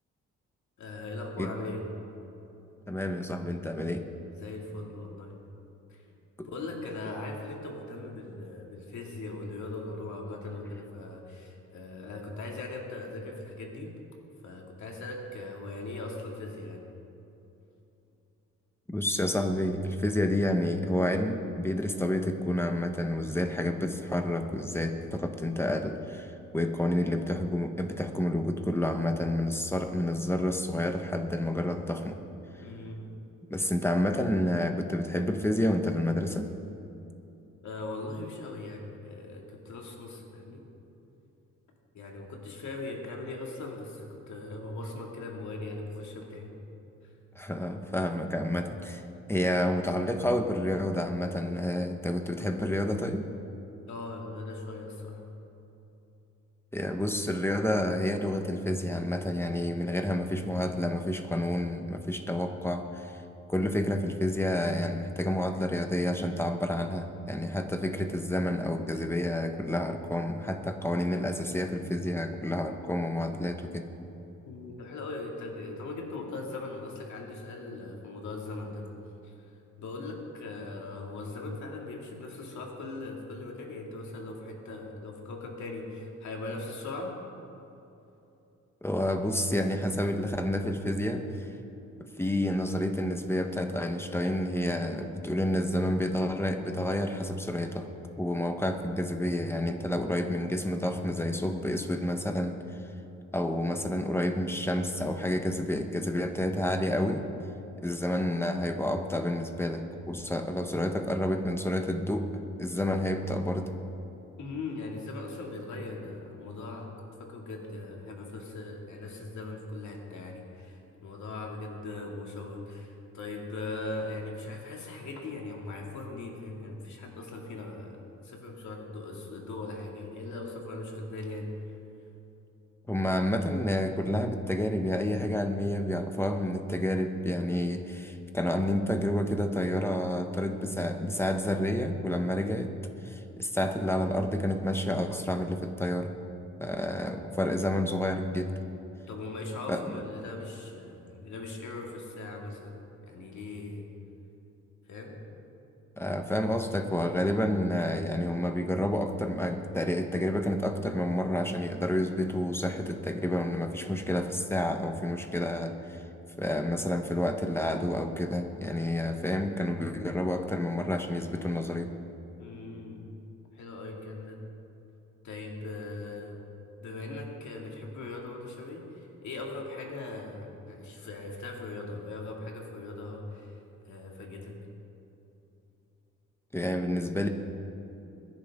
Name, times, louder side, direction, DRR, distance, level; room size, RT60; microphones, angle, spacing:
voice 1, 0.8-1.8 4.4-5.3 5.9-6.1 6.4-13.9 14.4-16.8 32.6-33.1 37.6-40.7 41.9-46.5 47.0-47.1 53.9-55.2 74.5-78.9 79.2-79.5 79.8-87.2 114.4-131.8 149.1-153.9 154.9-155.2 172.4-173.1 173.5-174.4 175.2-176.4 176.8-183.6 183.8-184.6, left 2 dB, 70° left, 0 dB, 2.4 m, -39 dB
voice 2, 2.9-4.0 6.4-6.5 18.9-32.2 33.5-36.5 47.3-49.0 49.3-53.3 56.7-63.2 63.5-73.9 88.8-91.5 92.2-97.9 98.2-102.6 103.3-107.3 107.8-112.3 112.6-113.7 132.9-142.7 143.0-146.2 146.6-148.5 149.7-149.8 156.0-166.0 166.4-171.9 186.5-187.3, left 1 dB, 10° left, 5 dB, 1.1 m, -29 dB
21.5 x 10.5 x 3.7 m, 2.9 s
cardioid pair, 90°, 30 cm